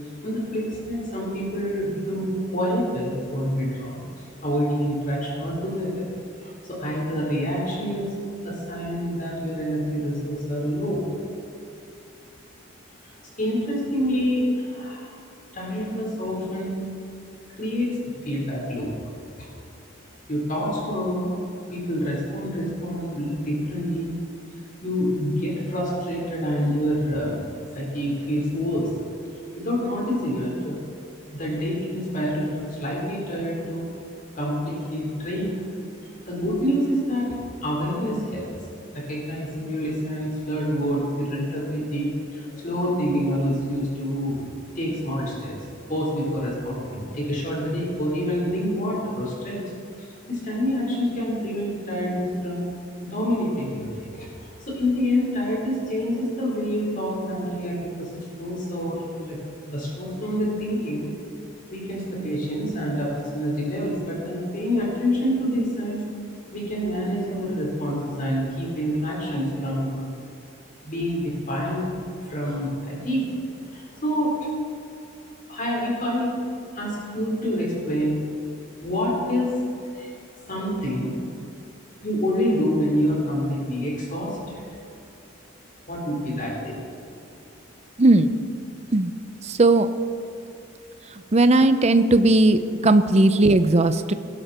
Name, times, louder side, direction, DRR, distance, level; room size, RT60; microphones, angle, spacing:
voice 1, 0.0-6.1 6.4-8.2 8.4-11.0 13.0-15.1 15.5-16.9 17.6-18.0 18.2-19.1 19.4-19.5 20.3-21.3 21.7-24.1 24.8-27.4 27.7-28.9 29.5-30.7 31.3-33.8 34.3-35.6 36.0-38.5 38.9-44.5 44.7-45.6 45.9-49.6 50.0-52.6 53.0-58.1 58.4-59.4 59.6-61.0 61.7-66.1 66.5-70.2 70.8-71.9 72.2-73.3 73.6-74.5 75.5-76.4 76.7-78.2 78.8-79.6 79.8-80.1 80.5-81.1 82.0-84.6 85.9-86.8, equal, 40° left, -4 dB, 4.4 m, -27 dB
voice 2, 88.0-88.4 88.9-89.1 89.4-89.9 91.1-94.1, right 2 dB, 30° right, 11 dB, 0.6 m, -17 dB
19.5 x 12.5 x 4.4 m, 2.7 s
head